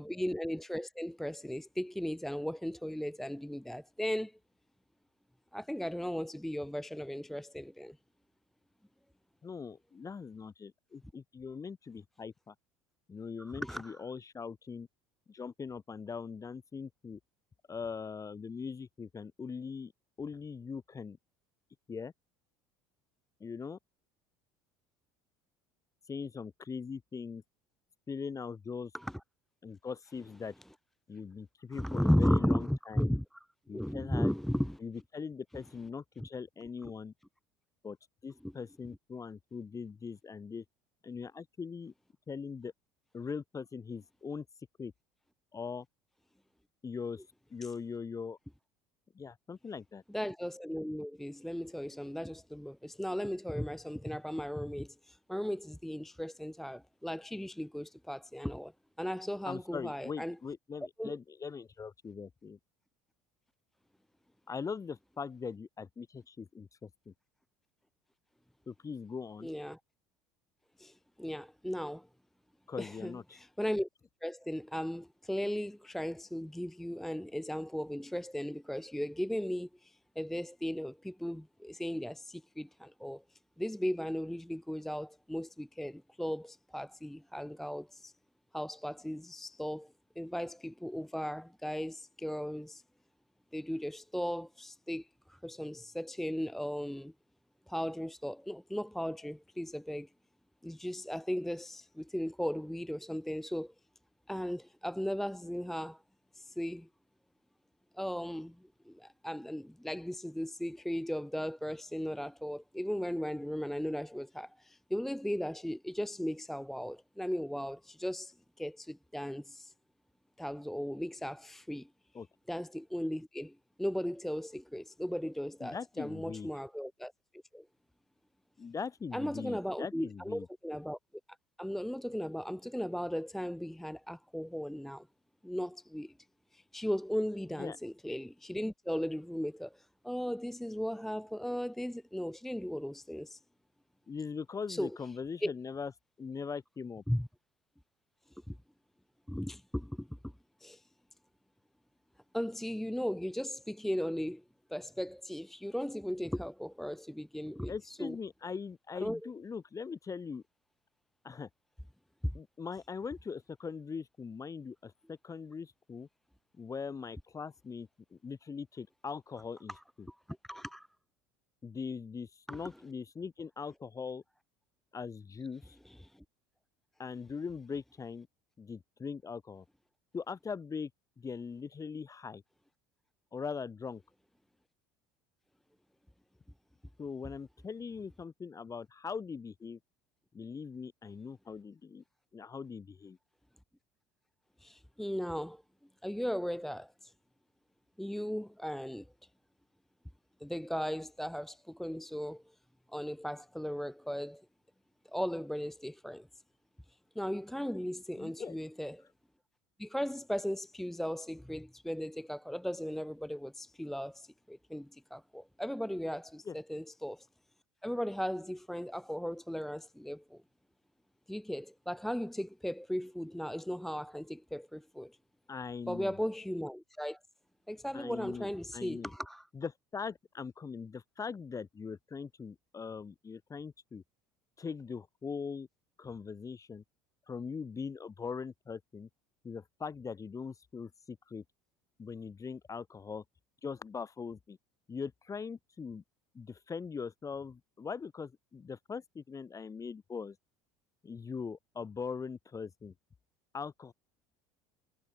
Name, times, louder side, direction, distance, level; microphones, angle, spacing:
voice 1, 0.0-4.4 5.5-8.0 13.4-14.0 28.9-29.2 31.7-33.5 33.7-34.8 36.8-36.9 38.4-38.5 47.6-47.7 50.1-58.7 59.0-60.4 61.0-61.2 69.4-69.8 70.8-72.1 72.8-73.9 74.2-88.1 88.5-92.8 93.5-97.1 97.7-100.1 100.6-103.7 104.3-106.0 106.3-106.9 107.9-119.7 120.4-121.9 122.5-127.1 127.5-127.7 129.1-131.0 131.6-135.1 135.4-136.1 136.5-143.4 144.7-145.0 145.4-145.5 147.1-147.3 148.5-148.6 149.3-150.3 150.6-150.9 152.3-154.4 154.7-158.2 159.0-159.2 162.2-162.4 169.7-169.8 170.1-170.9 172.5-172.7 176.0-176.2 194.6-195.6 196.0-197.1 198.0-199.1 200.4-202.4 202.9-204.4 205.1-206.3 207.2-209.1 209.8-217.3 217.8-220.4 221.3-225.2 225.9-227.2 227.7-229.5, equal, ahead, 0.7 m, -36 dB
voice 2, 9.4-12.5 13.1-14.9 15.3-17.2 17.7-19.9 20.2-21.2 21.9-22.1 23.4-23.8 26.1-27.4 28.1-28.9 29.6-30.5 31.1-33.1 33.7-34.3 34.8-37.1 37.8-38.0 38.2-40.6 41.0-41.9 42.3-42.7 43.1-44.5 44.8-44.9 45.5-45.9 46.8-47.2 47.5-48.4 49.1-50.0 59.5-62.6 64.5-67.1 68.7-69.5 72.7-73.4 122.1-122.3 125.6-126.5 128.6-130.5 137.5-137.8 144.1-145.9 146.2-147.0 157.7-160.4 161.2-161.5 162.3-166.1 166.6-169.7 170.0-170.1 171.6-174.2 174.9-175.8 177.0-178.3 178.6-179.7 180.1-180.9 181.2-182.4 183.3-184.0 187.0-189.8 190.3-192.0 192.3-193.2 208.2-208.6 216.4-216.6 225.5-226.2 227.9-229.1 229.5-234.0 234.6-235.7 236.0-236.8 237.3-239.1 239.4-241.4 242.0-243.2 243.6-244.6 244.9-246.0 246.3-250.4 251.0-252.9 253.5-253.9, left 5 dB, 30° left, 2.2 m, -41 dB
supercardioid pair, 85°, 12 cm